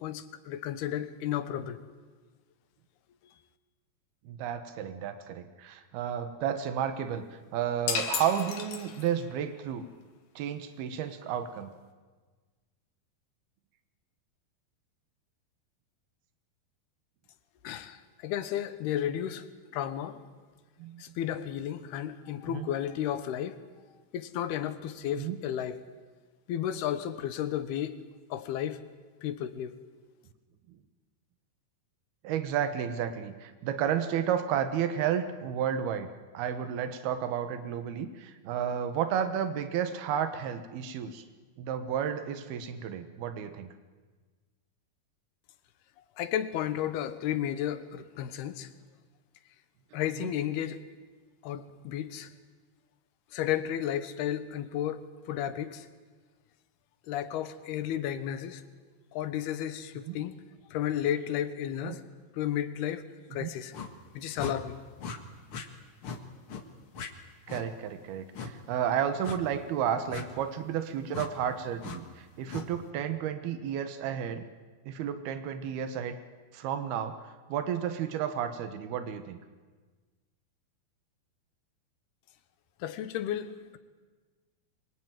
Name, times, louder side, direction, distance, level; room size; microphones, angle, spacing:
voice 1, 0.0-1.8 17.6-19.5 19.7-20.2 21.0-23.6 24.1-25.8 26.5-28.0 28.3-28.8 29.2-29.8 46.2-48.7 49.9-50.8 51.4-52.3 53.3-55.9 57.1-58.6 59.1-60.4 60.7-62.0 62.3-63.1 63.3-63.7 64.1-64.8 82.8-83.8, left 10 dB, 90° left, 3.2 m, -33 dB
voice 2, 4.3-7.3 7.5-9.9 10.4-11.7 20.8-21.2 22.5-22.7 25.2-25.4 32.2-41.2 41.6-43.7 50.2-50.3 60.0-60.2 61.8-62.0 63.4-63.5 67.5-74.5 74.9-76.2 76.5-79.4, right 9 dB, 80° right, 3.3 m, -32 dB
sound 1, 7.9-9.3, left 7 dB, 70° left, 3.5 m, -33 dB
sound 2, 63.7-63.9 64.4-64.6 65.0-65.2 65.5-65.7 66.0-66.2 66.5-66.6 66.9-67.1 67.5-67.6 68.3-68.5 69.2-69.4 70.1-70.2 71.1-71.3 71.8-72.0 72.5-72.7, left 5 dB, 45° left, 2.0 m, -38 dB
25.5 x 23.5 x 9.1 m
omnidirectional pair, 4.4 m